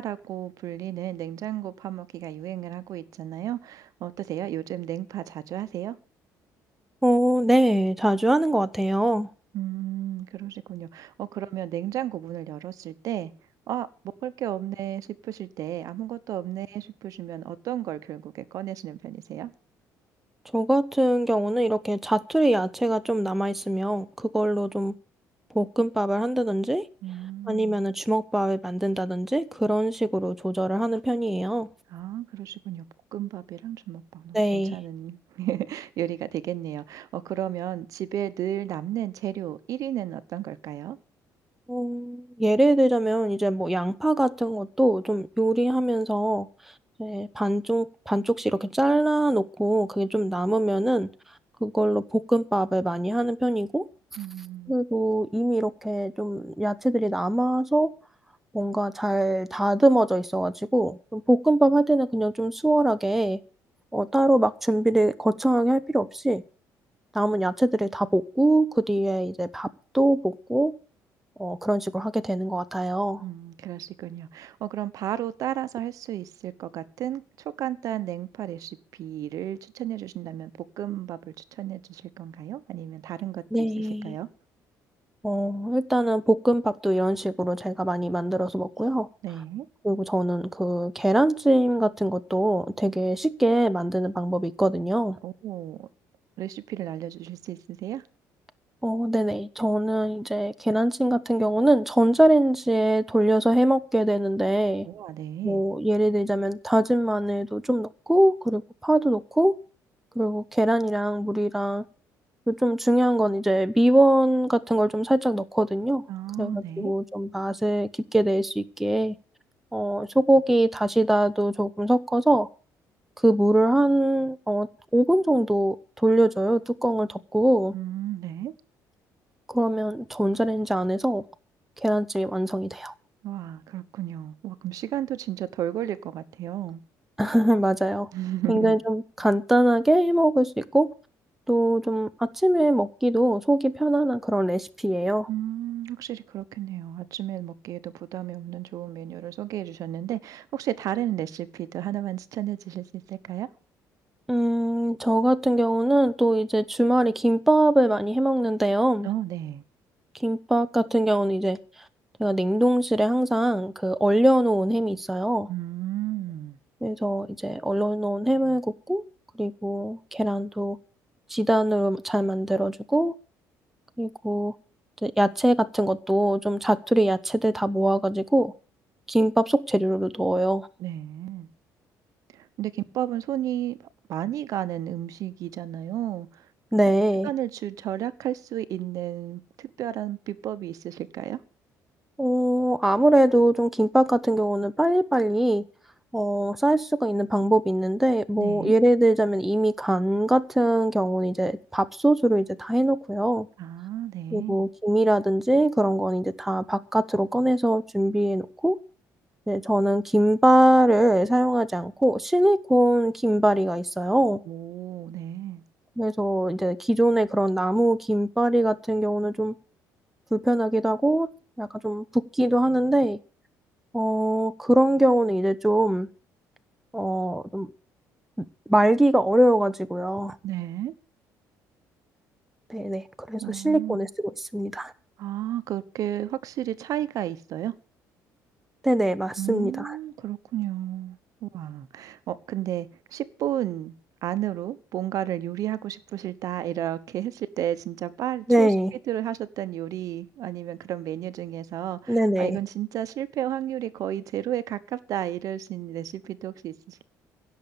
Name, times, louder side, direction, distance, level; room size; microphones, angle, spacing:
voice 1, 0.0-6.0 9.5-13.3 13.7-13.9 14.2-19.5 27.0-27.8 31.9-32.8 33.1-41.0 54.2-54.7 73.2-80.5 80.8-84.3 89.2-89.7 95.2-95.9 96.4-98.0 104.8-105.6 116.1-116.9 127.7-128.5 133.2-136.8 138.1-138.8 145.3-153.5 159.0-159.6 165.5-166.6 180.8-181.5 182.3-186.5 187.2-191.4 198.4-198.7 203.6-204.7 214.5-215.6 230.4-230.9 233.4-234.0 235.2-237.7 239.4-243.9 244.2-248.7 249.1-257.0, right 12 dB, 55° right, 1.0 m, -33 dB
voice 2, 7.0-9.3 20.5-24.9 25.5-26.9 27.5-31.7 34.3-34.8 41.7-46.5 47.0-51.1 51.6-53.8 54.7-57.9 58.5-63.4 63.9-66.4 67.1-69.7 69.9-70.7 71.4-73.2 83.5-84.2 85.2-89.1 89.8-95.2 98.8-104.9 105.4-109.5 110.2-111.8 112.5-116.0 116.4-119.2 119.7-122.5 123.2-124.7 124.9-127.7 129.5-131.2 131.8-132.9 137.2-138.1 138.5-140.9 141.5-145.3 154.3-159.1 160.2-161.6 162.2-165.5 166.8-169.0 169.4-170.8 171.3-173.1 174.0-174.5 175.0-178.5 179.1-180.7 186.7-187.3 192.2-195.6 196.1-203.5 204.3-208.8 209.5-214.4 216.0-219.5 220.3-221.3 221.6-223.2 223.9-226.1 226.9-227.7 228.7-230.4 232.7-234.9 238.8-240.0 248.5-248.9 252.1-252.6, right 1 dB, 5° right, 0.7 m, -23 dB
16.5 x 6.7 x 8.5 m
cardioid pair, 160°, 7 cm